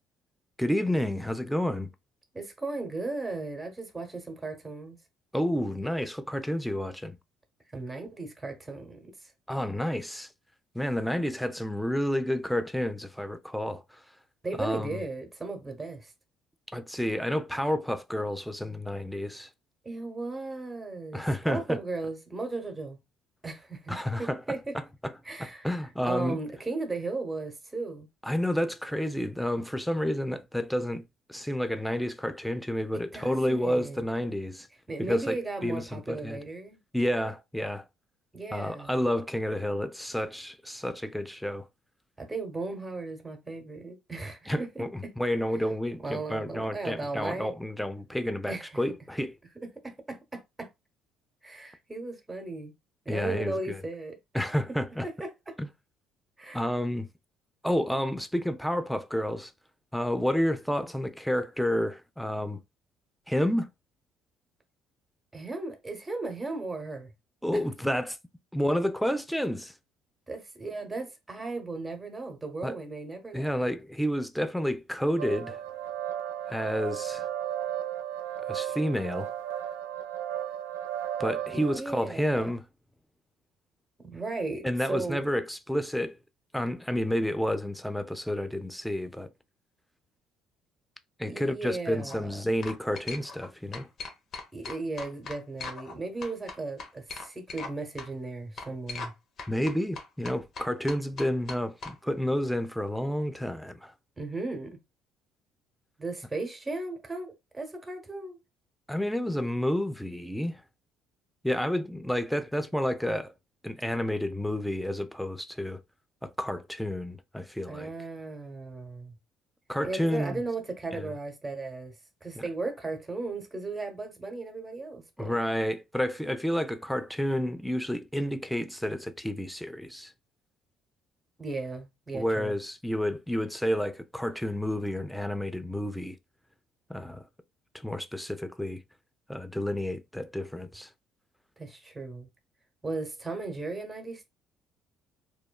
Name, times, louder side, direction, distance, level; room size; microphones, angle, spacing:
voice 1, 0.6-1.9 5.3-7.2 9.5-10.3 10.7-13.8 14.6-15.0 16.7-19.5 21.1-21.8 23.9-24.4 24.7-25.1 25.4-26.4 28.2-31.0 31.3-34.7 35.1-35.4 35.6-36.4 36.9-37.8 38.5-41.7 44.5-49.3 53.1-53.8 54.3-55.1 55.6-55.7 56.5-57.1 57.6-59.5 59.9-62.6 63.3-63.7 67.4-68.2 68.5-69.7 72.6-72.8 73.3-75.6 76.5-77.3 78.5-79.3 81.2-82.6 84.6-86.2 86.5-89.3 91.2-93.9 99.5-103.9 108.9-110.6 111.4-113.3 113.6-115.8 116.2-117.9 119.7-120.4 120.9-121.1 122.4-122.5 125.2-130.1 132.1-136.2 136.9-137.2 137.7-138.8 139.3-140.9, equal, ahead, 0.4 m, -30 dB
voice 2, 2.3-5.0 7.7-9.3 14.4-16.1 19.8-23.0 23.4-24.8 25.2-28.1 33.1-34.0 34.9-36.8 38.3-39.1 42.2-44.8 46.0-47.6 48.5-48.8 49.6-50.7 51.4-52.7 53.0-54.4 55.0-55.5 56.4-56.7 65.3-67.1 67.5-67.6 70.3-73.6 81.5-82.4 84.0-85.2 91.2-92.4 94.5-99.1 104.2-104.8 106.0-108.4 117.7-119.2 119.8-125.4 131.4-132.5 141.6-142.3 142.8-144.3, right 3 dB, 15° right, 1.0 m, -36 dB
sound 1, 75.2-81.8, right 11 dB, 85° right, 0.4 m, -34 dB
sound 2, 91.9-92.2 92.6-93.5 93.7-95.9 96.2-97.7 98.0-98.1 98.6-99.1 99.4-101.9, left 4 dB, 55° left, 0.7 m, -39 dB
2.8 x 2.1 x 2.3 m
hypercardioid pair, 60°, 0 cm